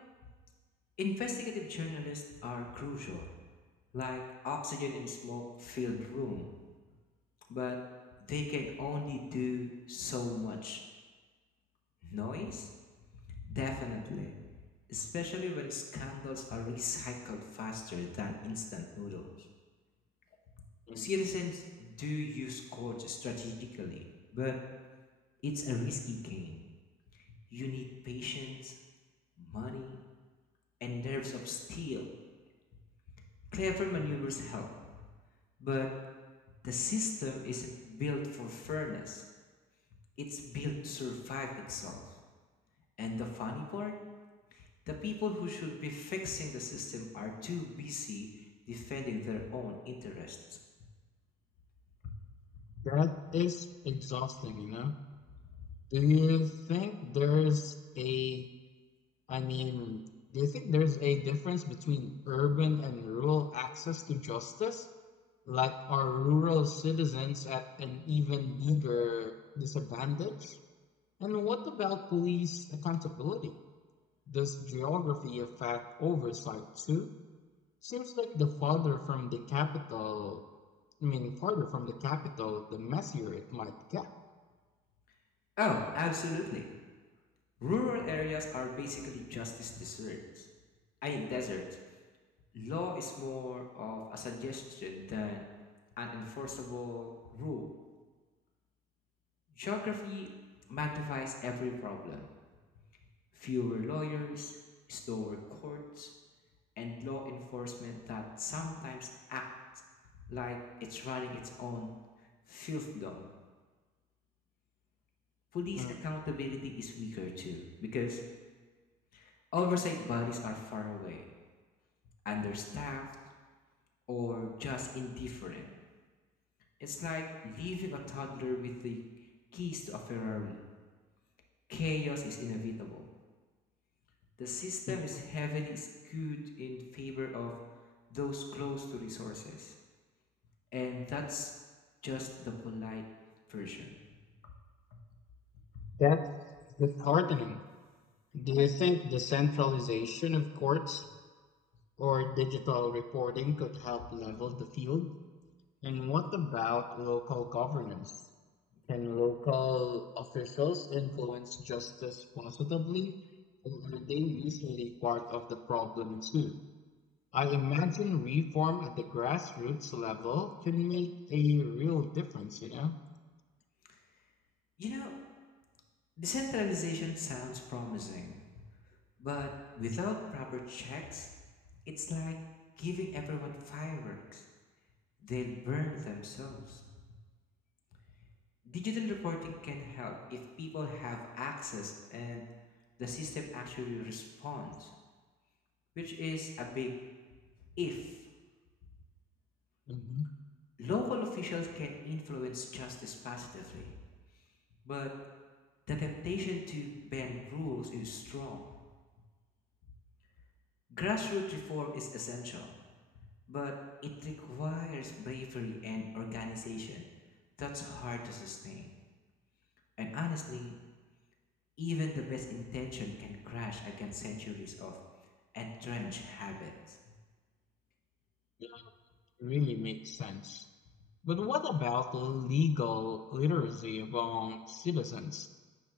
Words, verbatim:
Investigative journalists are crucial, like oxygen in smoke-filled room, but they can only do so much. Noise? Definitely, especially when scandals are recycled faster than instant noodles. Citizens do use courts strategically, but it's a risky game. You need patience, money, and nerves of steel. Clever maneuvers help, but the system isn't built for fairness. It's built to survive itself. And the funny part? The people who should be fixing the system are too busy defending their own interests. That is exhausting, you know? Do you think there's a, I mean, do you think there's a difference between urban and rural access to justice? Like, are rural citizens at an even bigger disadvantage? And what about police accountability? Does geography affect oversight too? Seems like the farther from the capital, I mean, farther from the capital, the messier it might get. Oh, absolutely. Rural areas are basically justice deserts. I mean, deserts. Law is more of a suggestion than an enforceable rule. Geography magnifies every problem. Fewer lawyers, slower courts, and law enforcement that sometimes acts like it's running its own fiefdom. Police Mm. accountability is weaker too because oversight bodies are far away, understaffed, or just indifferent. It's like leaving a toddler with the keys to a Ferrari. Chaos is inevitable. The system is heavily skewed in favor of those close to resources. And that's just the polite version. That's disheartening. Do you think the centralization of courts or digital reporting could help level the field? And what about local governance? Can local officials influence justice positively, or are they usually part of the problem too? I imagine reform at the grassroots level can make a real difference, you know? You know, decentralization sounds promising, but without proper checks, it's like giving everyone fireworks. They'll burn themselves. Digital reporting can help if people have access and the system actually responds, which is a big if. Mhm. Local officials can influence justice positively, but the temptation to bend rules is strong. Grassroots reform is essential, but it requires bravery and organization that's hard to sustain. And honestly, even the best intention can crash against centuries of entrenched habits. Really makes sense. But what about legal literacy among citizens?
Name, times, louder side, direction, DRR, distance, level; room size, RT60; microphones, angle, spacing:
voice 1, 1.0-3.3 3.9-6.4 7.5-7.8 8.3-10.8 12.0-12.7 13.3-14.4 14.9-19.3 20.9-24.0 24.3-24.6 25.4-26.6 27.1-28.7 29.4-30.0 30.8-32.1 33.5-34.7 35.6-35.9 36.6-39.2 40.2-42.2 43.0-43.9 44.5-50.4 52.0-52.1 52.8-52.9 55.6-55.7 85.6-86.7 87.6-90.5 91.0-91.8 92.5-95.4 96.0-97.7 99.6-100.3 100.7-102.2 103.3-104.6 104.9-106.1 106.8-109.4 110.3-111.9 112.5-113.2 115.5-118.2 119.1-121.3 122.2-123.1 124.1-125.7 126.8-129.0 129.5-130.5 131.7-133.0 134.4-137.5 138.1-139.7 140.7-141.5 142.0-143.0 143.5-144.0 144.4-144.5 144.9-145.0 145.7-145.9 174.8-175.1 176.2-178.6 179.2-179.5 179.8-181.3 181.9-182.4 182.8-184.4 185.2-186.8 188.6-192.4 193.0-194.9 196.0-196.9 197.8-198.3 200.8-203.9 204.8-205.1 205.9-208.6 210.9-212.8 213.5-213.7 214.0-217.0 217.6-218.9 220.0-220.7 221.8-225.0 225.5-227.2, left 4 dB, 60° left, 3 dB, 0.9 m, -38 dB
voice 2, 52.8-54.9 55.9-58.5 59.3-60.0 60.3-64.9 65.5-70.6 71.2-73.5 74.3-77.1 77.8-80.4 81.0-84.1 115.8-115.9 134.9-135.2 146.0-146.2 146.8-147.6 148.3-151.0 152.0-155.1 155.8-158.1 158.9-163.1 163.6-166.6 167.3-172.9 199.9-200.3 228.6-228.8 229.4-230.6 231.2-235.5, left 7 dB, 45° left, 11 dB, 0.4 m, -32 dB
9.4 x 5.8 x 2.3 m, 1.4 s
cardioid pair, 110°, 17 cm